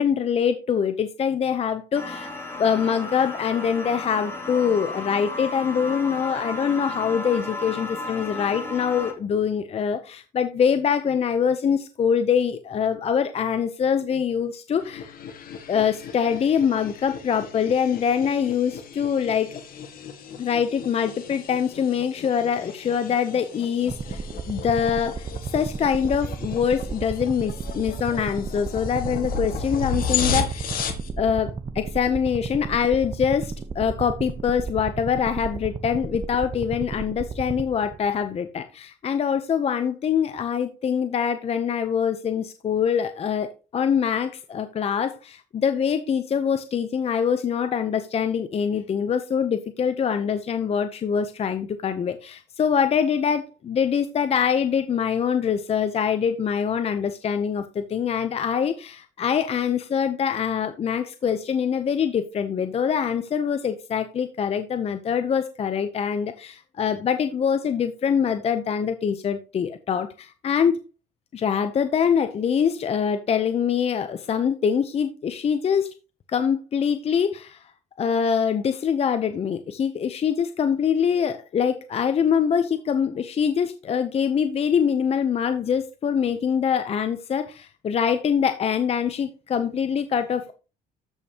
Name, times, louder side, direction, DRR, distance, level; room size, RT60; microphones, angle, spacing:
voice 1, 0.0-2.3 2.6-15.1 15.7-19.6 20.4-30.7 31.2-70.8 71.3-75.9 76.3-77.6 78.0-90.5, left 7 dB, 35° left, 9 dB, 0.7 m, -24 dB
sound 1, 1.9-9.1, left 2 dB, 15° left, 2.1 m, -34 dB
sound 2, 14.8-31.1, left 5 dB, 60° left, 1.7 m, -34 dB
sound 3, 23.9-38.3, right 5 dB, 25° right, 0.8 m, -33 dB
13.5 x 5.3 x 2.9 m, 0.33 s
cardioid pair, 110°, 17 cm